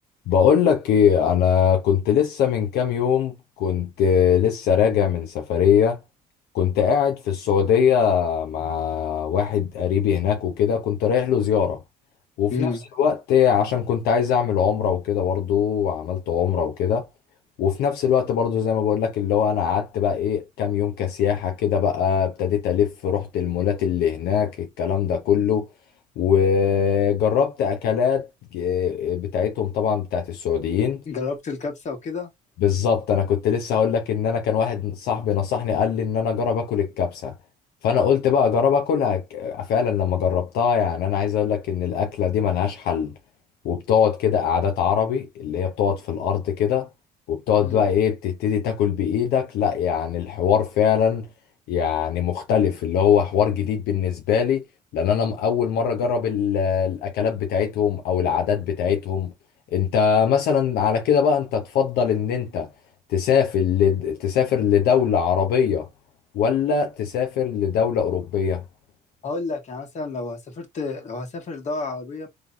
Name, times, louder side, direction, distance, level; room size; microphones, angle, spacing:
voice 1, 0.3-6.0 6.5-11.8 12.4-12.7 13.0-17.1 17.6-25.7 26.2-28.3 28.5-31.0 32.6-37.3 37.8-43.1 43.6-46.9 47.3-51.3 51.7-54.6 54.9-59.3 59.7-62.7 63.1-65.9 66.3-68.6, left 7 dB, 75° left, 0.8 m, -22 dB
voice 2, 12.5-12.8 31.1-32.3 47.6-47.8 69.2-72.3, left 4 dB, 45° left, 1.8 m, -30 dB
3.9 x 3.3 x 2.7 m
cardioid pair, 95°, 16 cm